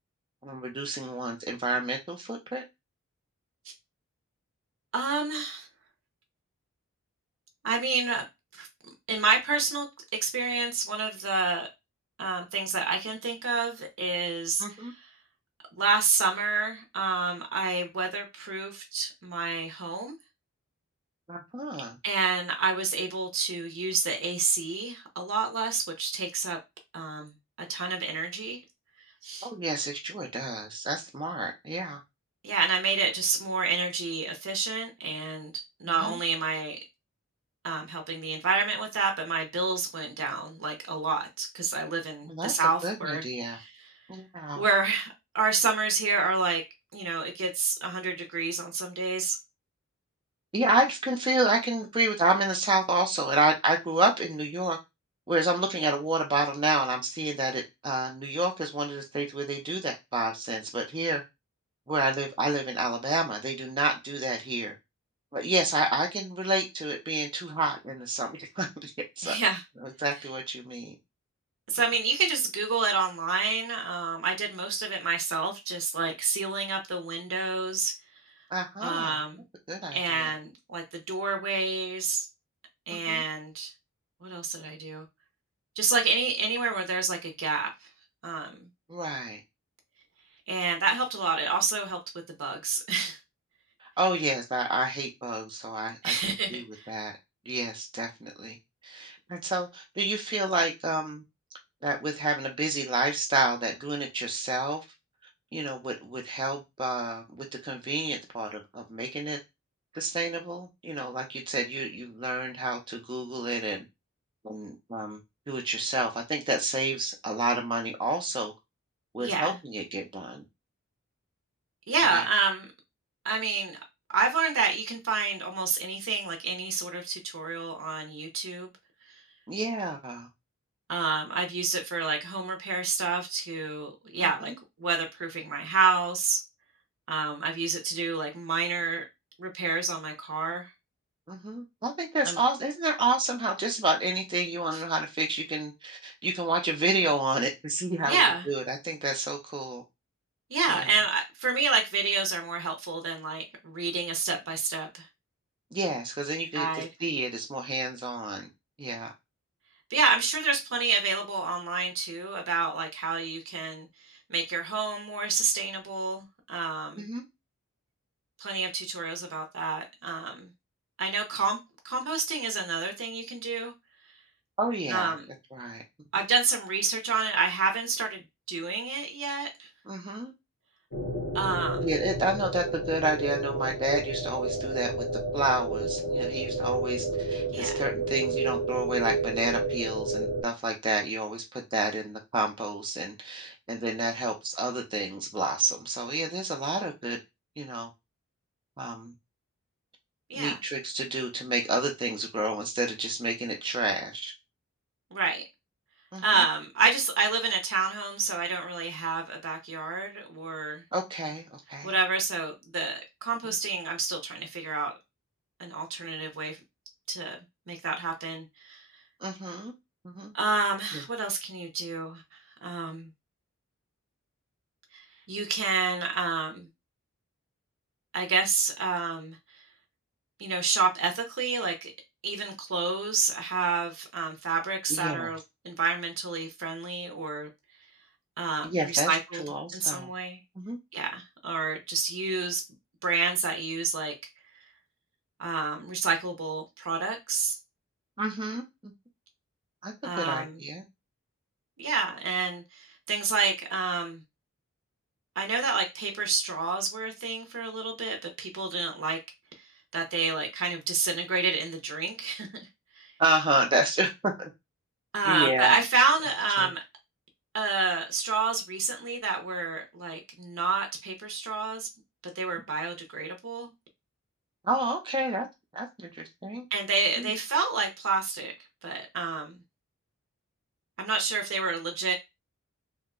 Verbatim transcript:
on reducing one's environmental footprint? Um, I mean, uh, in my personal experience, one of the um, things that I can think of is Mhm. last summer, um, I weatherproofed my home Uh-huh. and I was able to use the A C a lot less, which takes up um, a ton of energy. Oh, yes, it sure does. That's smart. Yeah. Yeah, and I made it just more energy efficient. And not Mhm. only am I um, helping the environment with that, but my bills went down like a lot because I live in Well, the that's a South good where idea. Yeah. where our summers here are like, you know, it gets one hundred degrees on some days. Yeah, I can feel I can agree with I'm in the South also, and I I grew up in New York, whereas I'm looking at a water bottle now, and I'm seeing that it uh, New York is one of the states where they do that five cents, but here where I live I live in Alabama, they do not do that here. But yes, I I can relate to it being too hot in the summertime. Yes, I Yeah. know exactly what you mean. So I mean, you can just Google it online. Um, I did most of it myself, just like sealing up the windows, Uh-huh. um, That's a good idea. and like the doorways, Mhm. and what else did I do? Just like any anywhere where there's like a gap. Um, Right. and that helped a lot. It also helped with the bugs. Oh, yes, I I hate bugs, so I I can agree with that. Yes, definitely. And so, do you feel like, um, that with having a busy lifestyle, that doing it yourself, you know, would would help, uh, with the convenience part of of making it sustainable? You know, like you said, you you learned how to Google it and and, um, do it yourself. I think that saves a lot of money also with Yeah. helping it get done. Yeah. Yeah. Um, I mean, I've learned that you can find almost anything, like any sort of tutorial on YouTube. Yeah. Um, I've used it for like home repair stuff to, yeah, Mhm. like weatherproofing my house. Um, I've used it to do like minor repairs on my car. Mhm. I think that's Um, awesome. Isn't that awesome how just about anything you wanna know how to fix, you can you can watch a video on it to see how to yeah, do it. I think that's so cool. yeah. Yeah. And I- for me, like videos are more helpful than like reading a step by step Yes, because then you get to guide. see it, it's more hands-on. Yeah. But yeah, I'm sure there's plenty available online too about like how you can make your home more sustainable. Um, Mhm. plenty of tutorials about that. Um, I know comp- composting is another thing you can do. Oh, yeah, Um, that's right. Mhm. I've done some research on it. I haven't started doing it yet. Mhm. Yeah, Um, it I know that's a good idea. I know my dad used to always do that with the flowers. You know, he used to always there's yeah, certain things you don't throw away like banana peels and stuff like that. You always put that in the compost and and then that helps other things blossom. So yeah, there's a lot of good, you know, um neat yeah, tricks to do to make other things grow instead of just making it trash. right. Mhm. Um, I just I live in a townhome, so I don't really have a backyard or Okay, okay. whatever. So the Mhm. composting, I'm still trying to figure out an alternative way f- to make that happen. Mhm. Mhm. Um, Yeah. what else can you do? Um, you can, um, I guess, um, you know, shop ethically. Like even clothes have um, fabrics that are Yes. environmentally friendly or um, Yes, that's recycled true in some also. way. Mhm. Yeah, or just use brands that use like um, recyclable products. Mhm. That's a good Um, idea. yeah, and things like um, I know that like paper straws were a thing for a little bit, but people didn't like that they like kind of disintegrated in the drink. Uh-huh, that's true. um, but Yeah, I found that's true. um, uh, straws recently that were like not paper straws, but they were biodegradable, Oh, okay, that's that's interesting. and they Mm. they felt like plastic, but um, I'm not sure if they were legit.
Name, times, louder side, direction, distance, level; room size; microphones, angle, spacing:
voice 1, 0.4-2.6 14.6-14.9 21.3-22.0 29.4-32.0 35.9-36.2 42.2-42.5 42.8-43.6 44.1-44.6 50.5-54.8 55.3-61.2 61.9-64.7 65.3-68.9 69.2-69.3 69.8-70.9 78.5-79.2 79.7-80.3 82.9-83.2 88.9-89.4 93.8-97.2 97.5-98.6 98.8-101.2 101.8-104.8 105.5-109.4 109.9-113.8 114.4-115.2 115.5-118.5 119.1-120.4 122.1-122.2 129.5-130.3 134.2-134.6 141.3-149.8 150.7-150.8 155.7-156.6 157.0-158.5 158.8-159.1 167.0-167.2 174.6-175.1 175.5-175.8 179.9-180.3 181.8-185.0 185.3-197.2 197.6-197.9 198.8-199.1 200.3-204.3 206.1-206.4 210.9-211.9 219.2-219.7 220.0-220.3 220.9-221.0 234.9-235.3 238.6-239.1 239.4-240.1 240.6-240.8 248.2-248.9 249.8-250.8 263.2-264.5 265.2-265.8 266.6-266.7 274.6-275.5 275.7-276.6 277.2-277.3, right 2 dB, 25° right, 0.6 m, -30 dB
voice 2, 4.9-5.7 7.6-8.2 8.5-8.7 9.1-9.9 10.2-11.7 12.2-14.6 15.8-20.2 22.0-26.6 26.9-27.3 27.7-28.6 29.2-29.5 32.4-35.5 35.8-36.8 37.6-43.9 44.5-45.1 45.3-46.6 46.9-49.4 69.2-69.6 71.7-77.9 78.8-79.4 79.9-82.3 82.9-83.7 84.2-85.1 85.8-87.7 88.2-88.7 90.5-92.0 92.4-93.2 96.0-96.9 119.2-119.6 121.9-122.7 123.2-123.8 124.1-128.7 130.9-134.5 134.8-136.4 137.1-139.0 139.4-140.7 142.2-142.4 144.7-144.8 148.0-148.4 150.5-155.1 156.5-156.9 159.9-167.1 168.4-170.5 171.0-171.6 171.8-173.7 174.9-175.2 176.1-178.2 178.5-179.7 181.3-181.9 187.5-187.7 200.3-200.6 205.1-205.4 206.2-210.8 211.8-214.9 215.6-216.6 217.1-217.4 217.7-218.8 220.3-222.2 222.6-223.1 224.9-226.7 228.1-229.4 230.4-231.9 232.2-235.4 235.6-237.5 238.4-239.4 239.7-240.4 240.9-242.6 243.0-244.1 245.4-247.6 250.0-250.6 251.8-254.2 255.4-259.2 259.9-262.5 263.0-263.1 265.1-266.8 267.5-271.9 272.4-273.7 276.7-278.5 278.8-279.6 281.0-282.1, right 4 dB, 65° right, 0.6 m, -29 dB
sound 1, 180.9-190.4, right 3 dB, 60° left, 0.9 m, -30 dB
2.8 x 2.2 x 3.6 m
head